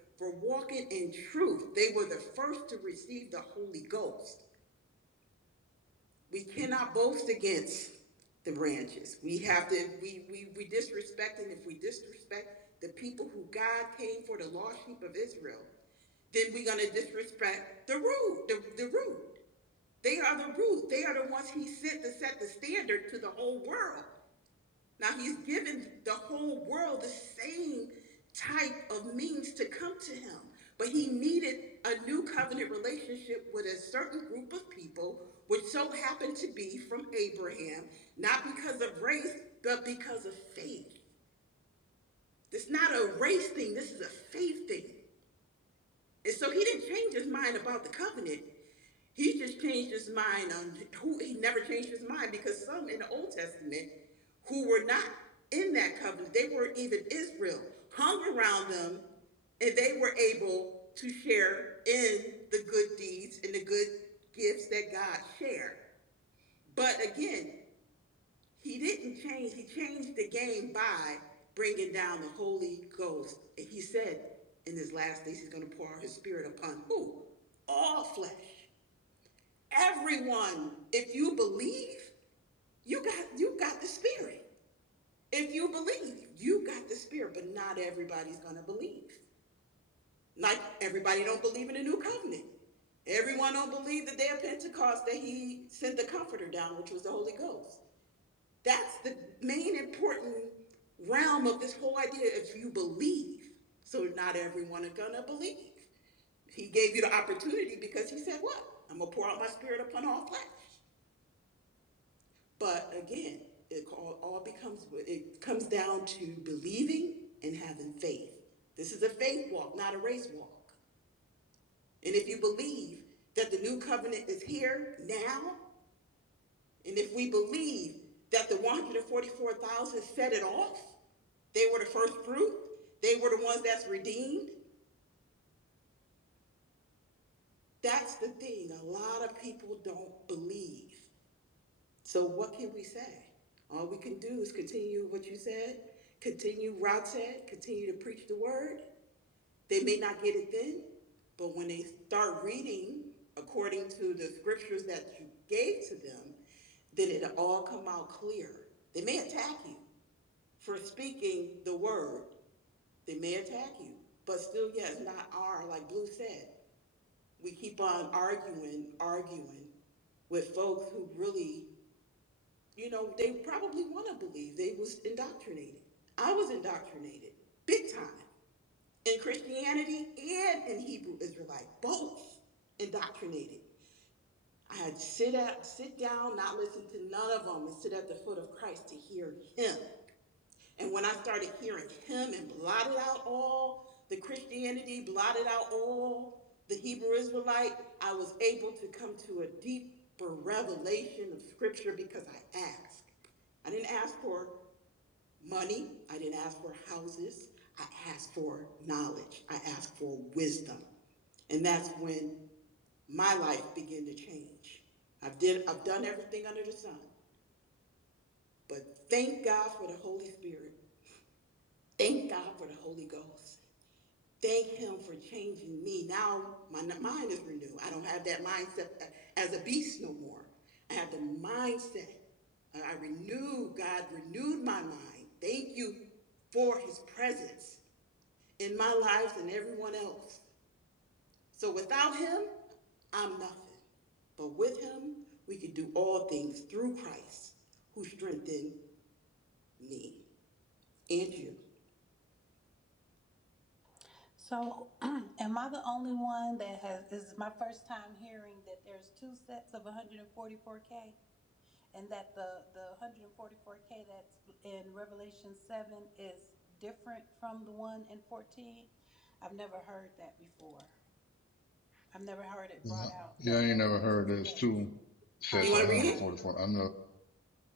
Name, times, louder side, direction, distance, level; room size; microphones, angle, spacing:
voice 1, 0.2-4.3 6.3-7.9 8.4-12.4 12.8-15.6 16.3-17.6 17.9-19.2 20.0-24.0 25.0-27.9 28.3-31.6 31.8-35.1 35.5-39.3 39.6-40.8 42.5-44.9 46.2-48.4 49.2-53.8 54.4-55.1 55.5-57.6 57.9-59.0 59.6-60.7 61.0-63.9 64.3-65.7 66.8-67.5 68.6-71.2 71.6-74.2 74.7-77.1 77.7-78.6 79.7-82.1 82.9-84.4 85.3-89.0 90.4-92.4 93.1-97.6 98.6-100.5 101.0-103.3 103.9-105.7 106.5-108.6 108.9-110.7 112.6-113.4 113.7-117.1 117.4-118.2 118.8-120.5 122.0-123.0 123.4-125.6 126.8-127.9 128.3-130.8 131.5-132.6 133.0-134.4 137.8-140.8 142.0-143.2 143.7-145.8 146.2-148.7 149.7-150.8 151.4-153.0 153.4-156.3 156.9-158.5 158.9-159.8 160.6-162.2 163.1-164.0 164.3-166.4 167.4-169.7 170.3-171.6 172.8-175.7 176.2-177.3 177.7-178.1 179.0-182.3 182.8-183.5 184.7-189.8 190.8-193.7 194.1-196.3 196.7-197.7 198.0-199.8 200.2-203.0 203.6-204.5 205.4-207.4 207.8-210.8 211.5-212.3 213.1-214.8 215.2-217.0 218.7-218.8 219.1-220.7 221.1-221.2 222.0-223.5 224.4-230.4 230.9-232.1 232.7-235.9 236.5-237.8 238.6-240.4 241.6-242.5 243.1-243.7 244.4-245.1 245.5-247.5 248.0-248.7 249.8-250.1 251.1-251.5 275.6-276.2, right 2 dB, 45° right, 3.4 m, -35 dB
voice 2, 253.9-261.1 261.9-266.4 266.8-270.9 271.9-274.0 274.4-274.6 275.5-276.2, equal, 5° right, 1.3 m, -45 dB
voice 3, 273.4-274.9 275.4-276.9, left 2 dB, 45° left, 1.6 m, -32 dB
26.5 x 25.5 x 7.7 m
head